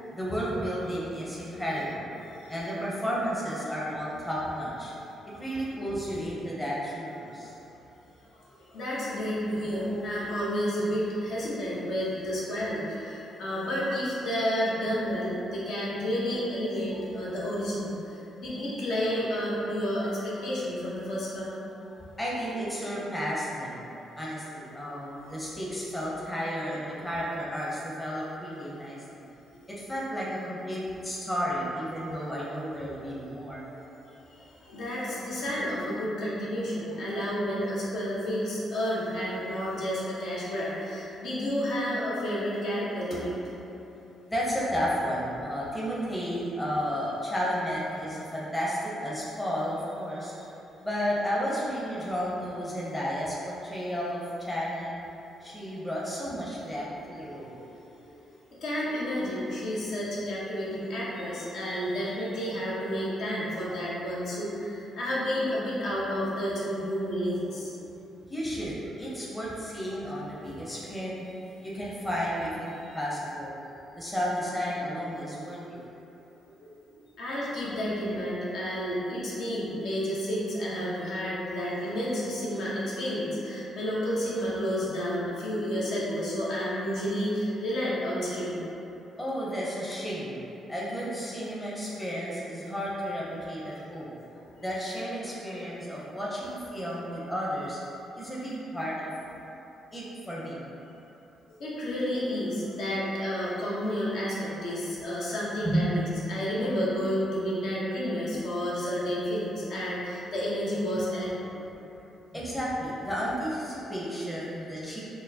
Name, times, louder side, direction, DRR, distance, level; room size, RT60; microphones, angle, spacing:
voice 1, 0.1-2.1 2.5-4.9 5.2-7.6 22.2-23.9 24.2-29.2 29.7-33.7 44.3-50.3 50.8-55.0 55.4-57.6 68.3-71.2 71.6-73.5 74.0-75.8 89.2-90.4 90.7-97.8 98.1-99.1 99.9-100.6 105.6-105.9 112.3-115.0, equal, 15° left, -6 dB, 0.6 m, -32 dB
voice 2, 8.7-21.6 32.2-32.3 34.3-43.3 58.1-58.2 58.6-67.7 72.8-72.9 76.6-76.7 77.2-88.6 101.6-106.0 106.3-111.5, equal, 75° left, -7 dB, 0.9 m, -30 dB
4.3 x 2.1 x 2.7 m, 2.9 s
cardioid pair, 90°, 0 cm